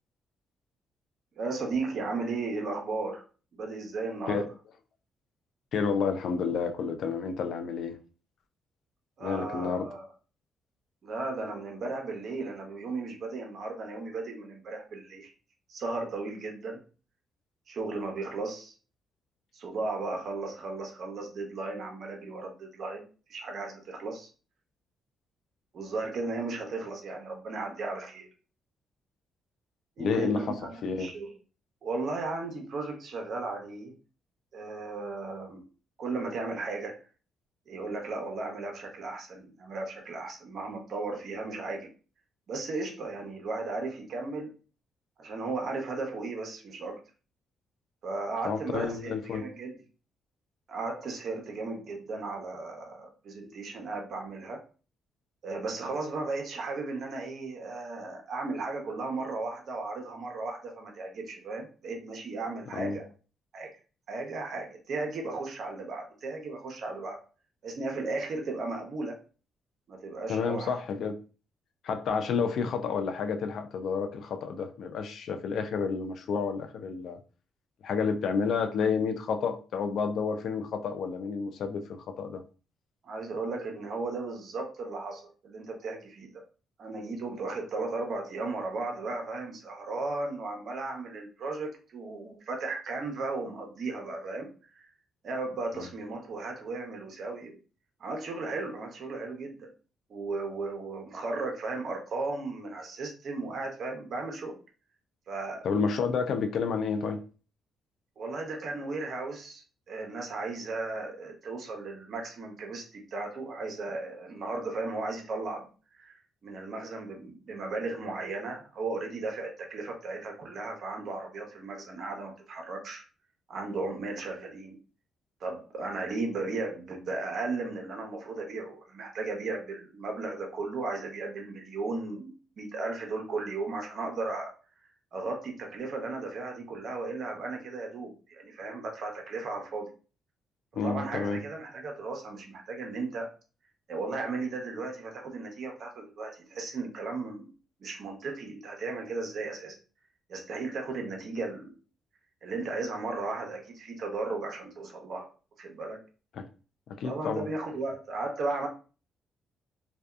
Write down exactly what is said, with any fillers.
يا صديقي، عامل ايه؟ ايه الاخبار؟ بادئ ازاي خير. النهارده؟ خير والله، الحمد لله كله تمام. انت اللي عامل ايه؟ مالك النهارده؟ آه. لا، ده انا من امبارح بالليل. انا يومي مش بادئ النهارده، انا يومي بادئ من امبارح بالليل. سهر طويل جدا. شغل ما بيخلص. صداع بقى، خلص خلص خلص، ديدلاين، عمال اجري ورا الديدلاين، مفيش حاجه عايزه تخلص. والظاهر كده ان هي مش هتخلص، يعني ربنا يعديها على خير. ليه؟ ايه اللي يومين حصل فيه في ايه؟ الشغل. والله عندي بروجكت شغال عليه. آه. كل ما تعمل حاجه يقول لك لا والله اعملها بشكل احسن، اعملها بشكل احسن، مهما تطور فيها مش عاجب. بس قشطه، يعني الواحد عارف يكمل عشان هو عارف هدفه ايه، بس مش اكتر. فقعدت طب امبارح طيب، زي سهرت جامد الفل. جدا. قعدت سهرت جامد جدا على برزنتيشن قاعد بعملها. آه، بس خلاص بقى، ما بقتش حابب ان انا ايه آه، اعمل الحاجه كلها مره واحده واعرضها مره واحده فما تعجبش، فاهم؟ بقيت ماشي اعمل اه. حاجه حاجه حاجه حاجه، تعجب اخش على اللي بعده، تعجب اخش على اللي بعده، بحيث ان هي في الاخر تبقى مقبوله، ما تبقاش تمام، اوحش. صح كده. حتى عشان لو في خطأ ولا حاجة تلحق تدارك الخطأ ده، ما يبقاش في الآخر المشروع ولا آخر ال- الحاجة اللي بتعملها تلاقي مية خطأ، تقعد بقى تدور فين الخطأ ولا مين المسبب في الخطأ ده. عايز اقول لك ان هو ده بالظبط اللي حصل، اللي انت بتحكي فيه ده. انا جيت قمت واخد ثلاث اربع ايام ورا بعض بقى، فاهم؟ سهران وعمال اعمل البروجكت وفاتح كانفا ومقضيها بقى، فاهم؟ اعمل بقى مم. تصميمات وهات واعمل وساوي. عملت شغل حلو، عملت شغل حلو جدا. و- و- ومخرج، فاهم؟ ارقام من على السيستم وقاعد، فاهم؟ بعمل شغل. ف طب المشروع ده كان بيتكلم عن ايه طيب؟ والله ده كان وير هاوس. الناس عايزه توصل للماكسيمم كاباسيتي بتاعته، عايزه النهارده، فاهم؟ هو عايز يطلع من المخزن ب- بمبالغ معينه. هو اوريدي دافع التكلفه بتاعتها كلها، فعنده عربيات في المخزن قاعده ما بتتحركش، عنده عمال شغالين. طب انا ليه ببيع ب- باقل من اللي انا المفروض ابيعه؟ انا محتاج ابيع بالمبلغ ده كله، عايز ابيع بالمليون، مئة الف دول كل يوم عشان اقدر اغطي التكلفه اللي انا دافعها دي كلها، والا هبقى انا كده يا دوب، يعني فاهم؟ بدفع تكلفه على الفاضي. مم. فطبعا حاجه زي تمام. كده محتاجه دراسه، مش محتاجه ان انت والله اعمل لي ده دلوقتي فتاخد النتيجه بتاعته دلوقتي. تحس ان الكلام مش منطقي، انت هتعمل كده ازاي اساسا؟ يستحيل تاخد النتيجه اللي انت عايزها مره واحده، اكيد في تدرج عشان توصل لها، واخد بالك؟ أك- اكيد طبعا ده طبعا. بياخد وقت. قعدت بقى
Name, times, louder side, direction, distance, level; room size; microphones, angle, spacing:
voice 1, 1.4-3.2 3.5-4.5 9.2-10.0 11.0-15.3 15.7-16.8 17.7-18.7 19.5-23.0 23.3-24.3 25.7-28.3 30.0-31.3 31.8-33.9 34.5-35.6 36.0-37.0 37.7-41.9 42.5-44.5 45.2-47.0 48.0-49.8 50.7-54.6 55.4-63.1 63.5-63.7 64.1-67.2 67.6-69.2 69.9-70.7 83.0-86.4 86.8-94.9 95.2-97.6 98.0-99.7 100.1-104.6 105.3-105.7 108.2-109.6 109.9-115.7 116.0-123.0 123.5-124.8 125.4-134.5 135.1-139.9 140.8-143.3 143.9-147.5 147.8-149.8 150.3-151.7 152.4-155.3 155.6-156.0 157.0-158.7, right 3 dB, 55° right, 0.7 m, -35 dB
voice 2, 5.7-8.0 9.2-9.9 30.0-30.5 30.8-31.1 48.4-49.4 62.7-63.0 70.3-71.2 71.8-77.2 77.8-82.4 95.8-95.9 105.6-107.2 140.8-141.4 156.3-156.5 157.0-157.4, left 5 dB, 70° left, 0.4 m, -30 dB
2.6 x 2.2 x 2.3 m
cardioid pair, 90°, 0 cm